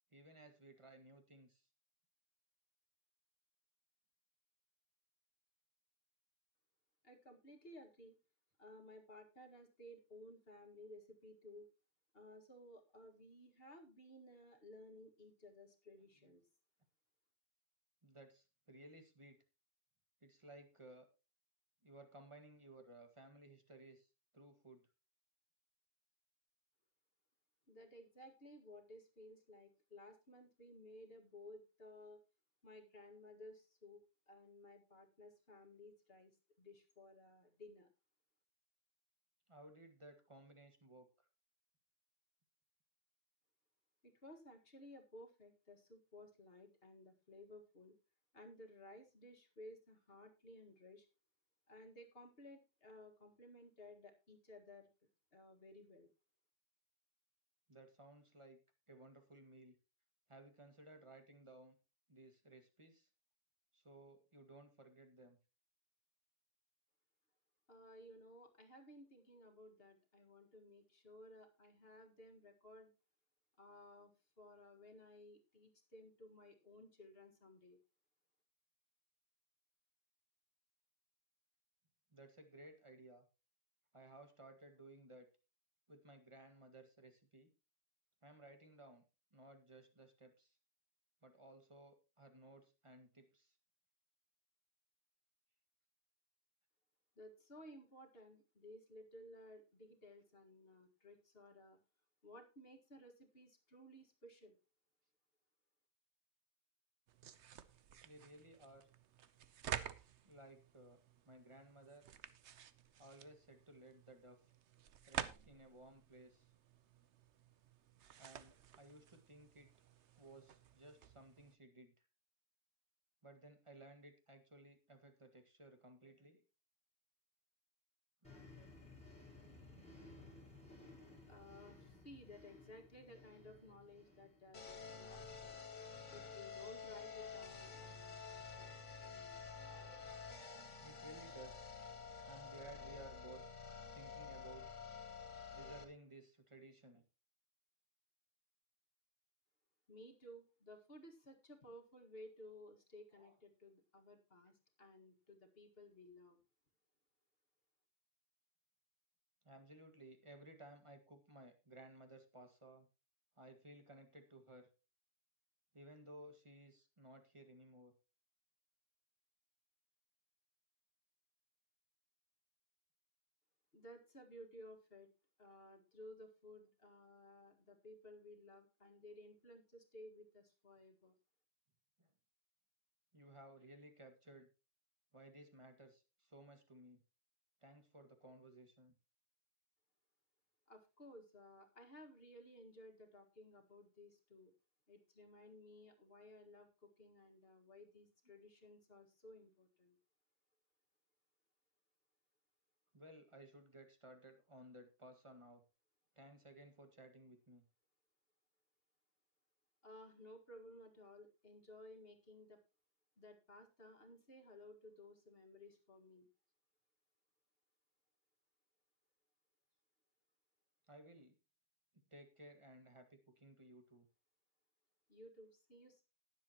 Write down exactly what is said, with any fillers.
even as we try new things. I completely agree. Uh, my partner has their own family recipe too. Uh, so uh, we have been uh, learning each other's traditions. That's really sweet. It's like uh, you are combining your uh, family histories through food. That exactly what it feels like. Last month we made uh, both uh, my grandmother's soup and my partner's family's rice dish for uh, dinner. How did that combination work? It was actually a perfect. The soup was light and the flavorful, and the rice dish was hearty and rich, and they complete, uh, complemented each other uh, very well. That sounds like a wonderful meal. Have you considered writing down these recipes so you don't forget them? Uh, you know, I have been thinking about that. I want to make sure uh, I have them record uh, for uh, when I teach them to my own children someday. That's a great idea. I have started doing that with my grandmother's recipe. I'm writing down not just the steps but also her notes and tips. That's so important. These little uh, details and uh, tricks are uh, what makes a recipe truly special. They really are like uh, my grandmother always said to let the duff rest in a warm place, and I used to think it was just something she did, but then I learned it actually affect the texture completely. Uh, see, that exactly the kind of knowledge that uh, if you don't write it down. It really does. I'm glad we are both thinking about preserving this tradition. Me too. The food is such a powerful way to stay connected to our past and to the people we love. Absolutely. Every time I cook my grandmother's pasta, I feel connected to her, even though she is not here anymore. That's the beauty of it. Uh, through the food, uh, the people we love, and their influence to stay with us forever. You have really captured why this matters so much to me. Thanks for the conversation. Of course, uh, I have really enjoyed the talking about these too. It's remind me why I love cooking and uh, why these traditions are so important. Well, I should get started on that pasta now. Thanks again for chatting with me. Uh, no problem at all. Enjoy making the that pasta and say hello to those memories for me. I will take care and happy cooking to you too. You too. See you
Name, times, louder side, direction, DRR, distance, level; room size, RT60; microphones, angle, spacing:
voice 1, 0.1-1.7 16.2-16.3 18.0-19.4 20.2-21.1 21.8-24.9 39.5-41.1 57.7-58.6 58.9-59.8 60.3-61.8 62.1-63.1 63.7-65.4 82.1-83.3 83.9-85.3 85.9-87.5 88.2-89.0 89.3-90.6 91.2-93.5 108.0-108.9 110.2-111.0 111.2-112.0 113.0-114.4 115.1-116.5 118.2-119.7 120.2-122.1 123.2-126.4 128.2-128.7 133.3-133.8 139.4-140.5 140.8-141.7 142.3-143.4 143.9-144.7 145.5-147.0 153.2-153.4 159.4-162.9 163.4-164.7 165.7-167.9 182.0-182.1 183.1-184.5 185.1-187.0 187.6-188.9 198.2-198.3 202.9-205.6 206.2-207.6 220.9-221.4 222.1-224.1, right 1 dB, 25° right, 5 dB, 1.9 m, -59 dB
voice 2, 7.0-8.2 8.6-11.7 12.1-16.4 27.7-32.2 32.6-37.9 44.0-48.0 48.3-51.1 51.7-54.9 55.3-56.1 67.7-72.9 73.6-74.1 74.4-77.8 97.2-101.8 102.2-104.5 131.3-135.6 136.1-138.7 139.0-139.4 149.9-156.4 173.7-175.1 175.4-181.1 190.7-194.5 194.9-200.0 209.8-212.6 213.2-216.3 225.1-226.0, left 1 dB, 55° left, 3 dB, 2.1 m, -58 dB
sound 1, 107.1-121.6, right 9 dB, 70° right, 1.0 m, -51 dB
sound 2, 128.2-134.7, left 2 dB, 5° left, 5.4 m, -59 dB
sound 3, 134.5-145.8, left 5 dB, 80° left, 1.8 m, -50 dB
20.5 x 7.5 x 2.9 m, 0.30 s
omnidirectional pair, 1.2 m